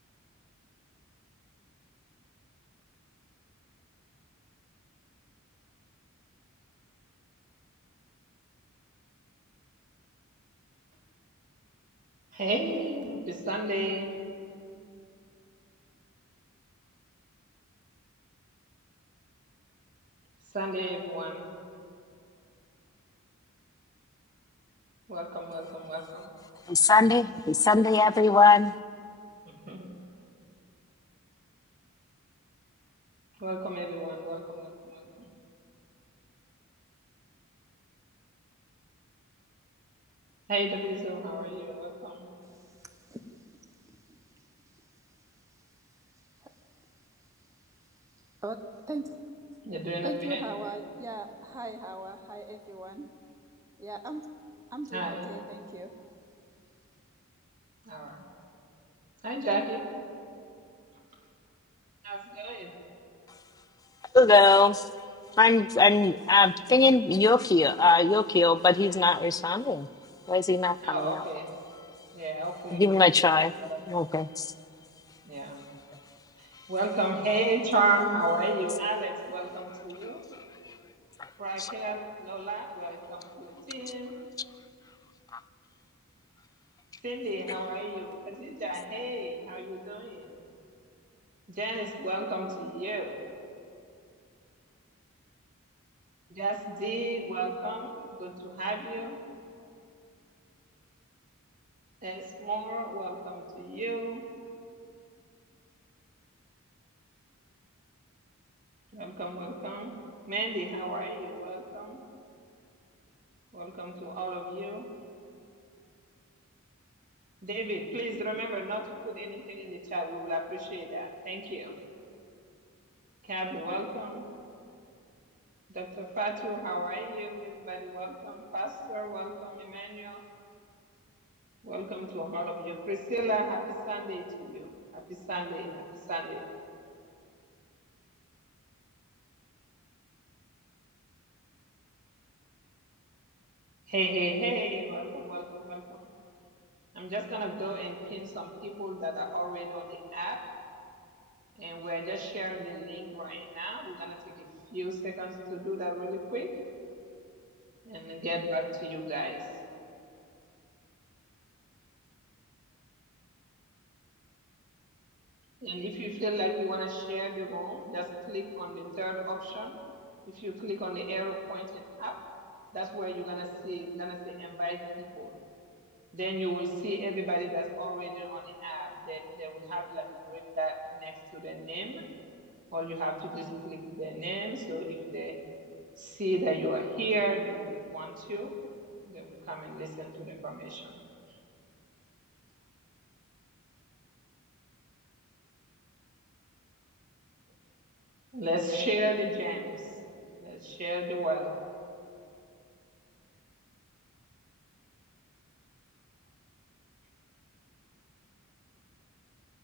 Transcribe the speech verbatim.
Hey, happy Sunday. Sunday, everyone. Welcome, welcome, welcome. Happy Sunday. Happy Sunday, everyone. Welcome, everyone. Welcome, welcome, welcome. Hey, Daviso, how are you? Welcome. Oh, thank you. You're doing Thank okay? you, Howard. Yeah. Hi, Howard. Hi, everyone. Yeah, I'm I'm doing Hi. okay. Thank you. All right. Hi, Jackie. How's it going? Hello. I'm I'm uh, thinking Yokio, uh, Yokio, but he's not responding. Why is he not coming Oh, out? okay. Yeah, hopefully Give him a try. Okay. Yeah. Welcome. Hey, Charm. How are you? Alex, welcome to you. Raquel, Lola, welcome to the team. Cindy, how are you? Khadija, hey, how you doing? Janice, welcome to you. Just D, welcome. Good to have you. Esmore, welcome to you. Welcome, welcome. Mandy, how are you? Welcome. Welcome to all of you. David, please remember not to put anything in the chat. We will appreciate that. Thank you. Cabby, welcome. Doctor Fatu, how are you? Everybody, welcome. Pastor, welcome. Emmanuel, welcome to all of you. Priscilla, happy Sunday to you. Happy Sunday, happy Sunday. Hey, hey, hey, welcome, welcome, welcome. I'm just gonna go and pin some people that are already on the app. And we're just sharing the link right now. We're gonna take a few seconds to do that really quick and then get back to you guys. And if you feel like you wanna share the room, just click on the third option. If you click on the arrow pointing up, that's where you're gonna see, you're gonna say invite people. Then you will see everybody that's already on the app. They, they will have like a red dot next to their name. All you have to do is click their name. So if they see that you are here, they will want you, they will come and listen to the information. Let's share the gems. Let's share the wealth.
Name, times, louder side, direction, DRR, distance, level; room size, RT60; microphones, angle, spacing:
voice 1, 12.3-14.2 20.5-21.5 25.1-26.3 29.5-29.9 33.4-35.3 40.5-42.3 49.6-50.5 54.9-55.3 57.9-58.2 59.2-59.9 62.0-62.7 70.8-71.5 72.1-73.0 73.6-73.8 75.2-75.6 76.4-80.2 81.4-84.1 87.0-90.3 91.5-93.2 96.3-99.2 102.0-104.2 108.9-109.9 110.3-112.0 113.5-114.9 117.4-121.7 123.3-124.2 125.7-130.2 131.6-134.7 134.9-136.4 143.9-146.0 146.9-150.5 151.6-154.2 154.7-156.5 157.8-159.4 165.6-169.8 170.3-172.2 172.7-175.3 176.1-182.0 182.7-185.4 186.0-188.5 189.1-191.0 198.3-199.8 200.4-201.5, right 1 dB, 40° right, 2 dB, 2.8 m, -34 dB
voice 2, 26.7-28.7 64.1-64.8 65.4-69.9 70.3-71.2 72.7-73.5 73.9-74.5 81.2-81.3 81.6-81.7 85.3-85.4, left 3 dB, 15° left, 15 dB, 0.4 m, -21 dB
voice 3, 50.0-53.1 53.8-54.3 54.7-55.9, right 2 dB, 15° right, 7 dB, 1.1 m, -39 dB
27.5 x 12.5 x 9.2 m, 2.5 s
head